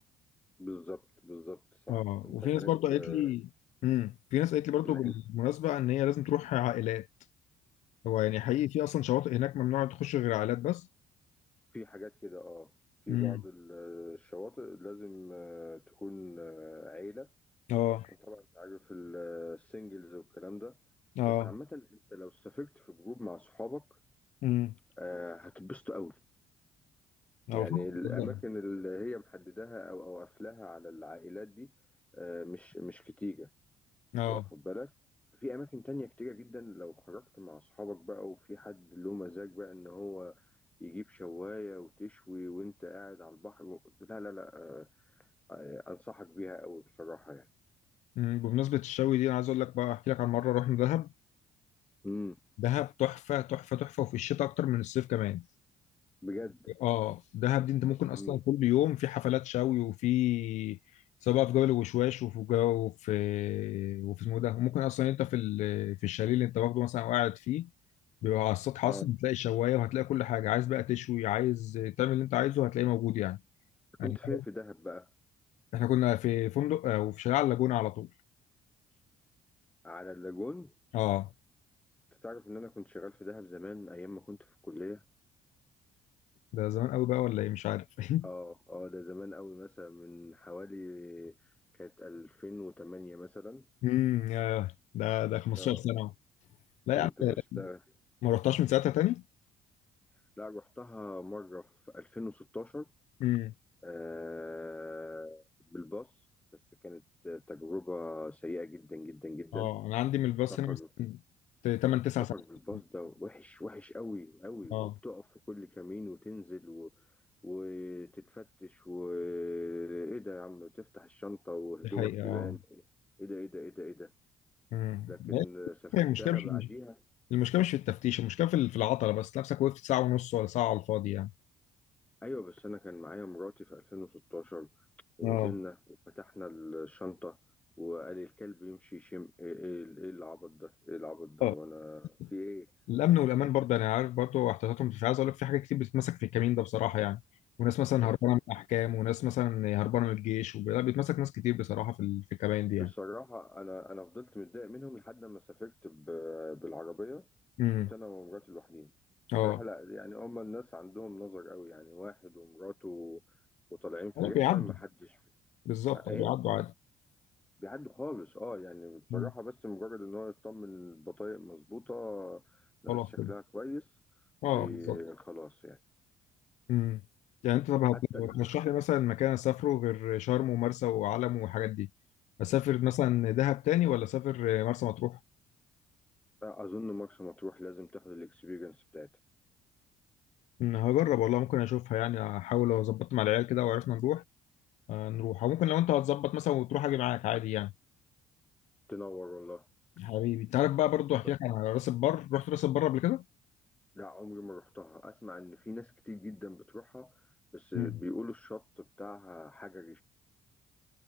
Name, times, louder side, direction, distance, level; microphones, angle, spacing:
voice 1, 0.6-3.3 4.8-5.1 11.7-12.7 13.1-17.3 18.3-20.8 21.3-24.0 25.0-26.2 27.5-31.7 32.1-33.5 34.2-34.9 35.3-40.5 40.8-47.5 52.0-52.4 56.2-56.7 58.1-58.4 68.9-69.1 74.0-75.1 79.8-80.7 82.2-85.0 88.2-93.7 95.5-95.8 96.9-97.8 100.4-102.9 103.8-106.3 106.8-109.7 110.5-110.9 112.3-117.1 117.4-122.8 123.2-124.1 125.1-127.0 132.2-134.9 135.2-135.8 136.1-137.4 137.8-142.7 148.0-148.4 152.8-157.3 157.8-158.9 159.4-163.4 163.8-165.2 165.9-166.3 167.6-173.9 174.5-175.8 177.9-178.5 186.4-189.1 198.9-199.7 203.9-210.0, left 2 dB, 10° left, 1.0 m, -42 dB
voice 2, 1.9-3.4 3.8-7.1 8.0-10.9 13.1-13.4 17.7-18.1 21.2-21.5 24.4-24.7 27.5-28.3 34.1-34.4 48.2-51.1 52.6-55.4 56.8-60.8 61.2-67.7 68.2-73.4 74.0-74.4 75.7-78.1 80.9-81.3 86.5-88.3 93.8-96.1 96.9-97.6 98.2-99.2 103.2-103.5 109.5-111.2 111.6-112.3 114.7-114.9 122.0-122.5 124.7-125.5 125.9-126.7 127.3-131.3 135.2-135.5 141.4-141.5 142.9-147.2 147.6-152.9 157.6-157.9 159.3-159.6 164.2-164.7 165.7-166.7 169.1-169.3 172.9-173.3 174.4-175.0 176.7-177.0 177.4-181.9 182.4-185.2 190.6-194.2 194.9-197.7 200.0-203.2 207.7-207.9, left 14 dB, 70° left, 0.8 m, -29 dB
supercardioid pair, 75°, 13 cm